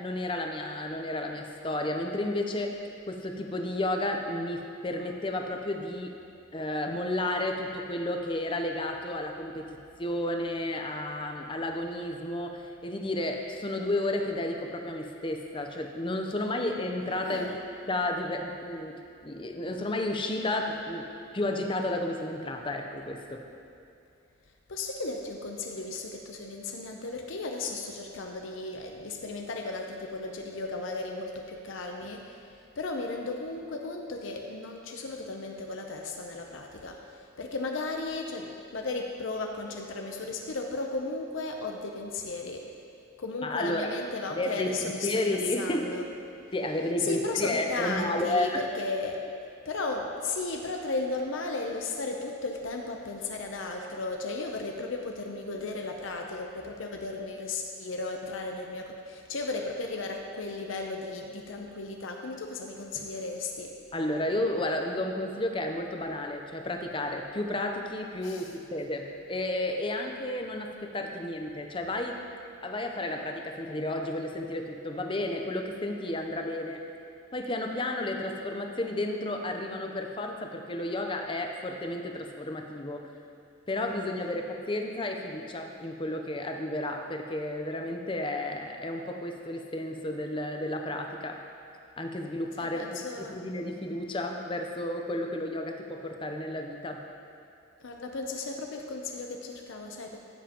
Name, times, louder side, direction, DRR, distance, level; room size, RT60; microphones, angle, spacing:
voice 1, 0.0-2.8 3.1-6.1 6.5-17.5 17.9-21.1 21.3-23.4 43.4-43.9 44.3-45.8 46.5-48.6 63.9-72.2 72.6-76.9 77.3-83.0 83.7-91.4 92.0-92.8 93.2-97.0, left 1 dB, 25° left, 3 dB, 0.6 m, -32 dB
voice 2, 17.2-17.6 24.7-32.2 32.8-37.0 37.4-42.7 43.2-46.0 47.0-49.2 49.7-63.7 68.2-68.5 92.6-93.4 97.8-100.2, left 3 dB, 80° left, 2 dB, 0.7 m, -35 dB
15.0 x 7.3 x 2.9 m, 2.5 s
head